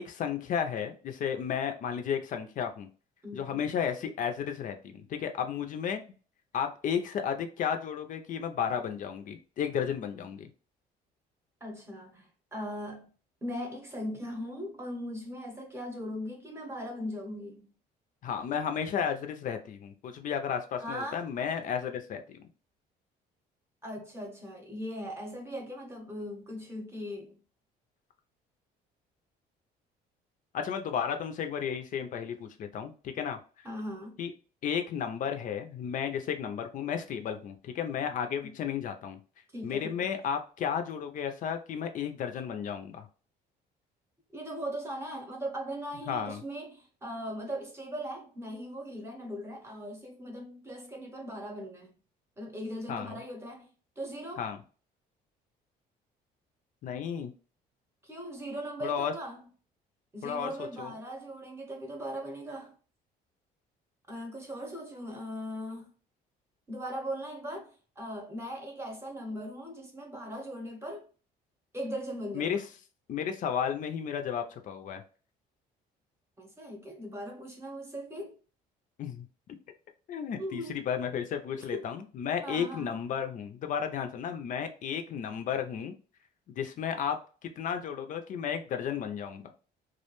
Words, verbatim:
एक संख्या है, जैसे मैं मान लीजिए एक संख्या हूं जो हमेशा ऐसी एज इट इज रहती हूँ, ठीक है। अब मुझ में आप एक से अधिक क्या जोड़ोगे कि मैं बारह बन जाऊंगी, एक दर्जन बन जाऊंगी। अच्छा। अ, मैं एक संख्या हूँ और मुझ में ऐसा क्या जोड़ूंगी कि मैं बारह बन जाऊंगी। हाँ, मैं हमेशा एज इट इज रहती हूँ, कुछ भी अगर आसपास में होता है हाँ। मैं एज इट इज रहती हूँ। अच्छा अच्छा, ये है, ऐसा भी है कि मतलब अ, कुछ कि। अच्छा, मैं दोबारा तुमसे एक बार यही सेम पहली पूछ लेता हूँ, ठीक है ना। हाँ हाँ। कि एक नंबर है, मैं जैसे एक नंबर हूँ, मैं स्टेबल हूँ, ठीक है, मैं आगे पीछे नहीं जाता हूँ। ठीक है। मेरे में आप क्या जोड़ोगे ऐसा कि मैं एक दर्जन बन जाऊंगा। ये तो बहुत आसान है, मतलब अगर ना ही हाँ। उसमें अ, मतलब स्टेबल है, ना ही वो हिल रहा है ना डुल रहा है, और सिर्फ मतलब प्लस करने पर बारह बनना है, मतलब एक दर्जन तो बारह हाँ। ही होता है, तो जीरो। हाँ। नहीं। क्यों, जीरो नंबर ही थोड़ा तो और, होगा। थोड़ा और जीरो में सोचो। बारह जोड़ेंगे तभी तो बारह बनेगा। अ, कुछ और सोचूं। अ, दोबारा बोलना एक बार। अ, मैं एक ऐसा नंबर हूं जिसमें बारह जोड़ने पर एक दर्जन बन मेरे जाऊंगा। मेरे सवाल में ही मेरा जवाब छुपा हुआ है। ऐसा है क्या, दोबारा पूछना मुझसे फिर। तीसरी बार मैं फिर से पूछ लेता हूँ। मैं हाँ एक हाँ। नंबर हूँ, दोबारा ध्यान सुनना, मैं एक नंबर हूँ जिसमें आप कितना जोड़ोगे कि मैं एक दर्जन बन जाऊंगा।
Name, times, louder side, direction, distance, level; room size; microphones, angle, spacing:
voice 1, 0.0-2.9 3.3-6.0 6.5-10.5 18.2-22.4 30.5-33.4 34.2-34.3 34.6-39.2 39.6-43.1 46.1-46.4 52.9-53.2 54.4-54.6 56.8-57.3 58.8-59.1 60.2-60.9 72.3-72.6 73.1-75.0 79.0-79.6 80.1-85.9 86.5-89.5, left 8 dB, 50° left, 0.4 m, -33 dB
voice 2, 3.2-3.6 11.6-13.1 13.4-17.7 20.8-21.3 23.8-27.4 33.6-34.2 38.4-38.5 39.5-40.1 44.3-51.9 52.4-53.7 54.0-54.5 58.0-59.4 60.1-62.8 64.1-65.9 66.7-67.7 68.0-71.0 71.7-72.7 76.4-78.3 80.4-80.8 81.6-81.9 82.4-83.0, equal, 15° right, 0.8 m, -39 dB
2.3 x 2.1 x 2.9 m
cardioid pair, 110°, 17 cm